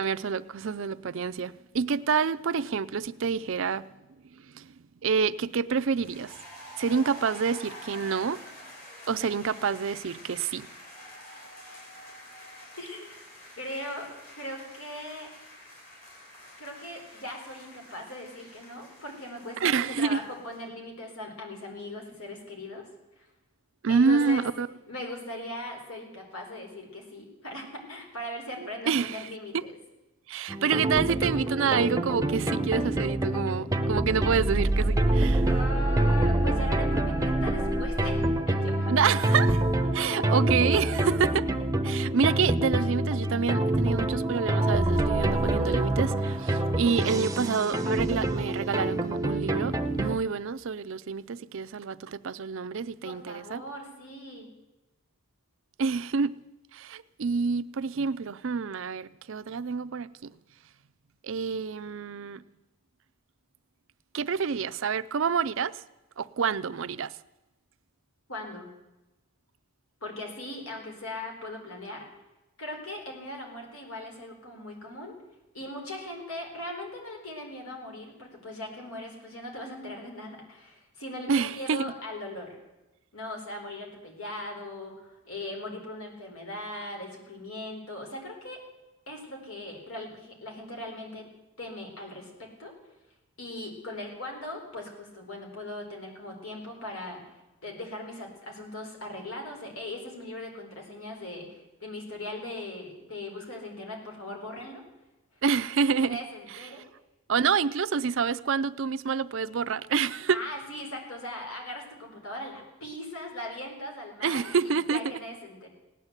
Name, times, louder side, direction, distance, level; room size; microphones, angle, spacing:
voice 1, 0.0-3.9 4.5-4.7 5.0-6.4 6.8-8.4 9.1-10.7 19.6-20.2 23.8-24.7 28.9-29.3 29.5-29.6 30.3-35.5 38.9-39.7 39.9-41.5 41.8-53.6 55.8-56.4 56.7-60.3 61.2-62.4 64.1-65.8 66.2-67.2 81.3-81.9 105.4-106.2 107.3-110.4 114.2-115.0, right 6 dB, 60° right, 0.5 m, -27 dB
sound 1, 6.0-20.6, left 1 dB, 40° left, 4.8 m, -48 dB
voice 2, 12.8-13.1 13.6-15.3 16.6-22.9 23.2-23.3 23.9-24.5 24.9-29.8 35.4-38.2 38.5-39.0 53.0-54.5 68.3-68.7 70.0-72.1 72.6-75.1 75.5-82.6 83.1-88.6 89.1-91.3 91.6-92.7 93.4-97.3 97.6-104.8 105.8-106.8 110.3-115.7, left 1 dB, 75° left, 4.2 m, -39 dB
sound 2, 30.5-50.2, right 1 dB, 15° right, 0.7 m, -26 dB
sound 3, 31.3-40.5, left 2 dB, 10° left, 0.9 m, -42 dB
17.5 x 9.8 x 8.0 m
head